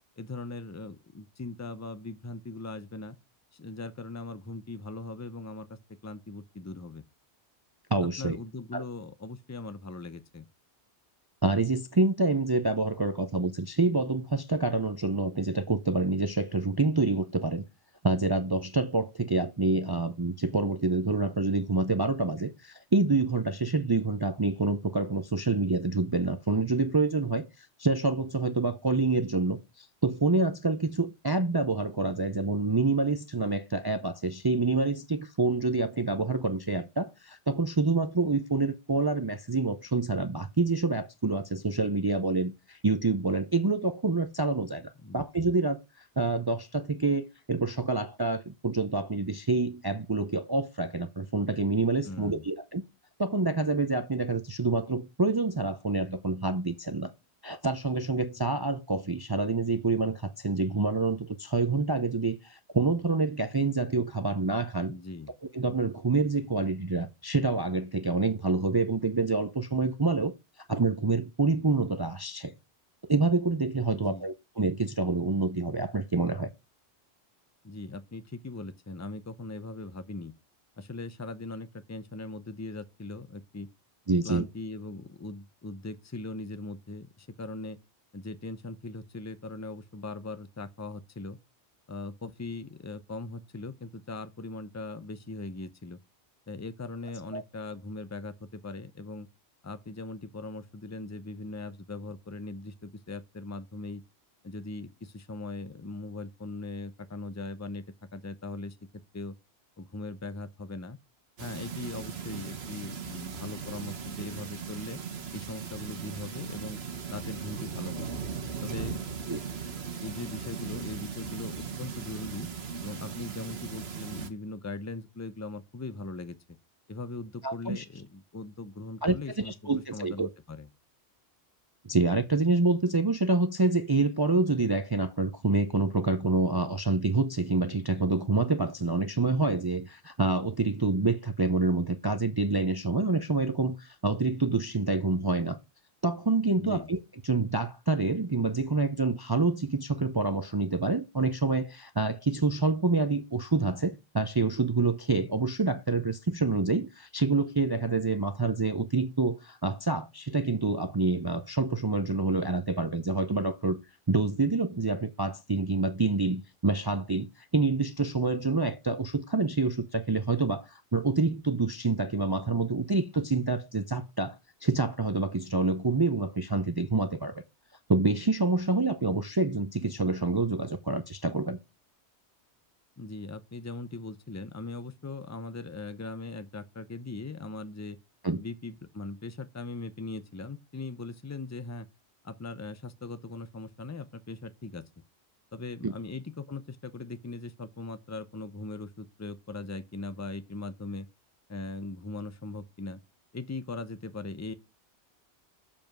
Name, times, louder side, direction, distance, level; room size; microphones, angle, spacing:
voice 1, 0.2-3.2 3.5-7.0 8.0-10.4 45.0-45.3 52.0-52.5 64.9-65.3 73.9-74.3 77.6-80.3 80.8-83.7 84.2-87.8 88.1-91.4 91.9-96.0 96.5-99.3 99.6-104.0 104.4-107.8 108.1-108.8 109.1-109.3 109.8-111.0 111.4-115.0 115.3-116.8 117.1-118.2 118.6-119.2 120.0-122.5 122.8-126.4 126.9-130.7 146.5-146.9 183.0-188.0 188.4-191.9 192.2-194.8 195.5-201.1 201.5-203.0 203.3-204.5, left 3 dB, 20° left, 0.6 m, -40 dB
voice 2, 7.9-8.4 8.7-8.8 11.4-17.6 18.0-45.8 46.2-52.8 53.2-57.1 57.4-64.9 65.5-70.3 70.7-72.5 73.1-76.5 84.1-84.4 97.3-97.4 119.3-119.4 127.4-127.8 129.0-129.2 129.4-130.3 131.8-145.6 146.0-147.0 147.2-163.8 164.1-177.4 177.9-181.6 188.2-188.4 195.8-195.9, right 3 dB, 30° right, 0.5 m, -27 dB
sound 1, 111.4-124.3, right 6 dB, 65° right, 1.3 m, -38 dB
7.2 x 5.1 x 6.0 m
omnidirectional pair, 1.1 m